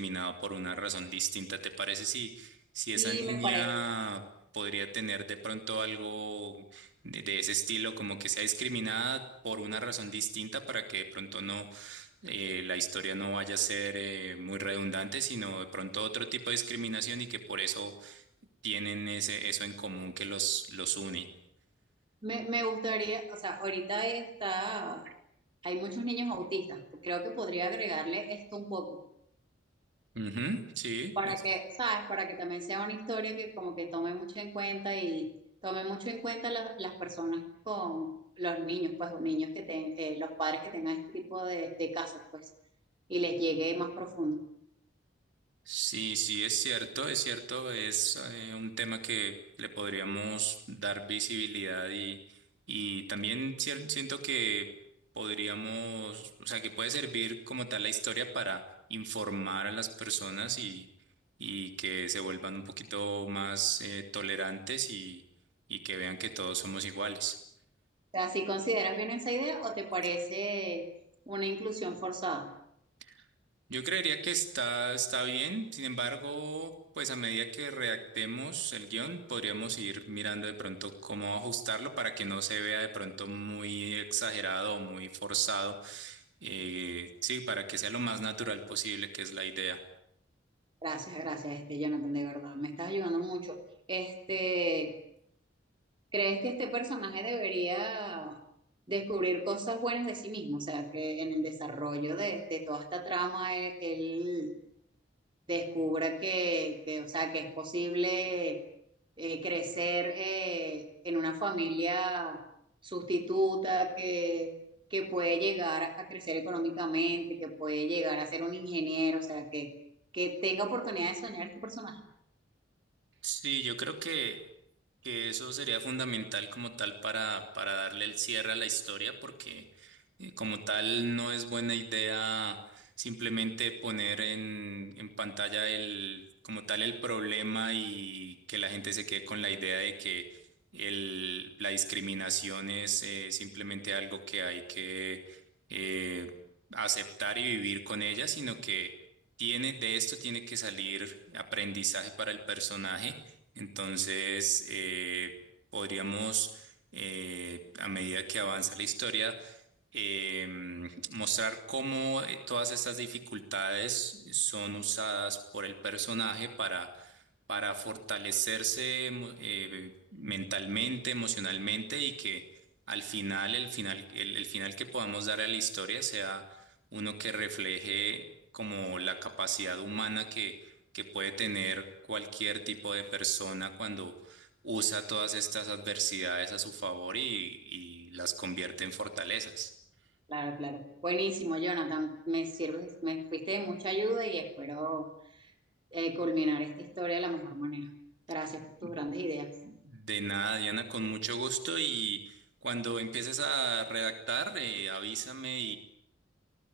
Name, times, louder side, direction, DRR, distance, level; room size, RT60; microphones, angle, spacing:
voice 1, 0.0-4.2 4.5-18.2 18.6-21.3 30.1-31.3 45.7-52.4 52.7-54.7 55.1-58.6 58.9-60.9 61.4-65.2 65.7-67.4 73.7-89.8 123.2-124.4 125.0-140.4 140.7-145.4 145.7-146.3 146.7-148.9 149.4-153.1 153.6-155.3 155.7-159.6 159.9-167.2 167.5-172.4 172.9-176.4 176.9-178.2 178.5-189.7 198.8-199.0 199.6-205.8, right 6 dB, 80° right, 7 dB, 3.2 m, -34 dB
voice 2, 3.0-3.6 22.2-25.0 25.6-29.0 31.2-35.3 35.6-42.1 43.1-44.4 68.1-70.9 71.3-72.5 90.8-93.6 93.9-94.9 96.1-98.4 98.9-104.5 105.5-108.6 109.2-112.4 112.8-114.5 114.9-119.7 120.1-122.0 190.3-195.1 195.9-197.9 198.3-199.5, right 2 dB, 25° right, 5 dB, 3.7 m, -33 dB
29.5 x 19.5 x 9.9 m, 0.73 s
head